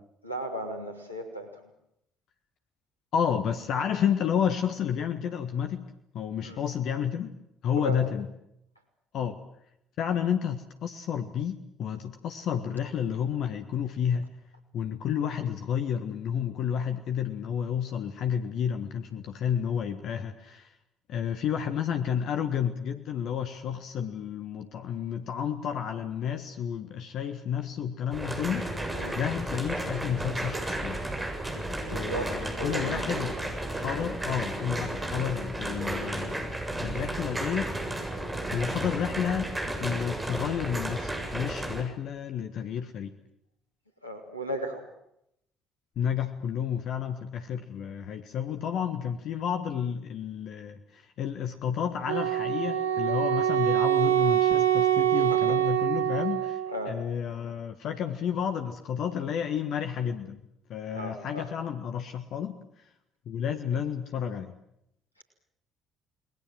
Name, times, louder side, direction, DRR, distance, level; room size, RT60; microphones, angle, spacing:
voice 1, 0.2-1.6 6.4-6.6 7.7-8.1 28.9-29.2 31.8-32.3 32.6-33.3 44.0-44.9 55.1-55.7 56.6-57.0 60.9-61.5, right 1 dB, 90° left, 4 dB, 2.9 m, -36 dB
voice 2, 3.1-5.9 6.1-7.3 7.6-8.2 9.1-9.4 10.0-14.3 14.7-20.7 21.1-28.8 29.1-31.0 31.9-33.3 33.6-36.5 36.8-37.7 38.5-39.5 39.8-43.1 46.0-56.6 56.9-60.4 60.7-62.6 63.3-64.5, left 8 dB, 55° left, 8 dB, 1.5 m, -31 dB
sound 1, 28.1-41.8, right 1 dB, 15° right, 7.3 m, -33 dB
Wind instrument woodwind instrument, 52.1-56.9, right 11 dB, 75° right, 1.1 m, -25 dB
29.5 x 20.5 x 7.7 m, 0.79 s
figure-of-eight pair, 50°, 0 cm